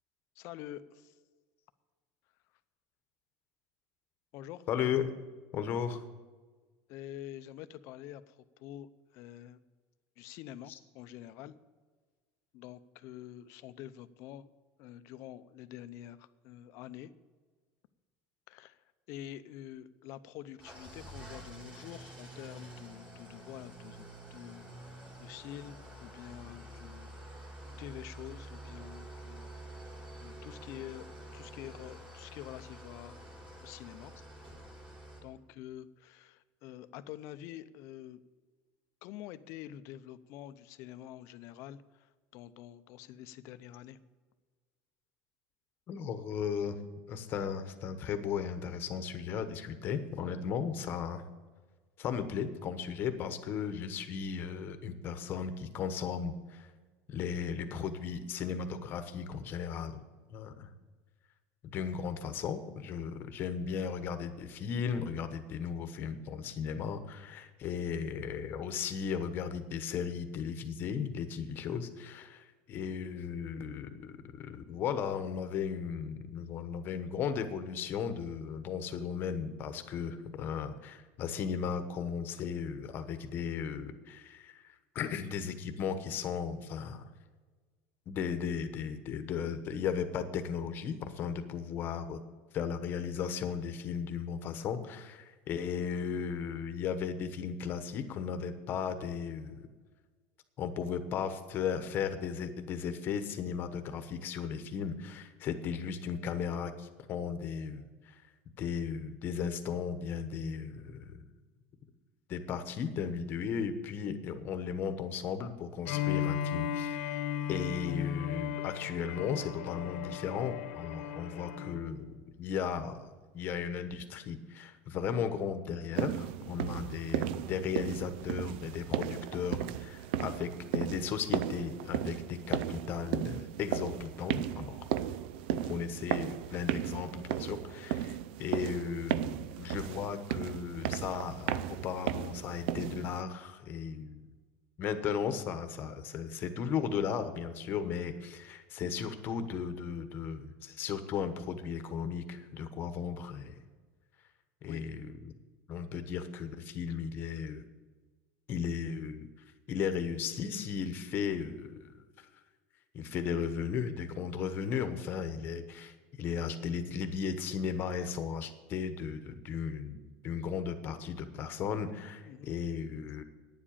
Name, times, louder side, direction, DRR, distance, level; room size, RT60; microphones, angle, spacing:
voice 1, 0.4-1.2 4.3-4.7 6.9-9.6 10.2-11.5 12.5-14.5 14.8-17.1 18.5-18.8 19.1-27.1 27.8-31.1 31.3-33.2 33.6-34.1 35.2-38.2 39.0-44.0 85.0-85.1 154.7-154.8 172.3-172.5, left 12 dB, 55° left, 13 dB, 0.6 m, -47 dB
voice 2, 4.7-5.1 5.5-6.0 45.9-46.8 47.1-51.2 52.0-56.7 57.1-60.0 60.3-60.7 61.6-84.6 84.9-87.0 88.1-92.2 92.5-99.6 100.6-108.2 108.6-111.2 112.3-117.2 117.5-123.1 123.3-134.9 135.5-144.3 144.8-153.5 154.6-155.3 155.7-157.6 158.5-159.3 159.7-162.3 162.9-170.0 170.2-173.2, left 7 dB, 40° left, 9 dB, 1.1 m, -36 dB
Engine starting / Idling, 20.6-35.2, right 1 dB, 20° right, 3.4 m, -48 dB
Bowed string instrument, 115.8-121.9, left 10 dB, 90° left, 1.1 m, -35 dB
sound 1, 126.0-143.2, right 11 dB, 85° right, 0.5 m, -35 dB
9.9 x 7.5 x 8.6 m, 1.4 s
cardioid pair, 155°, 6 cm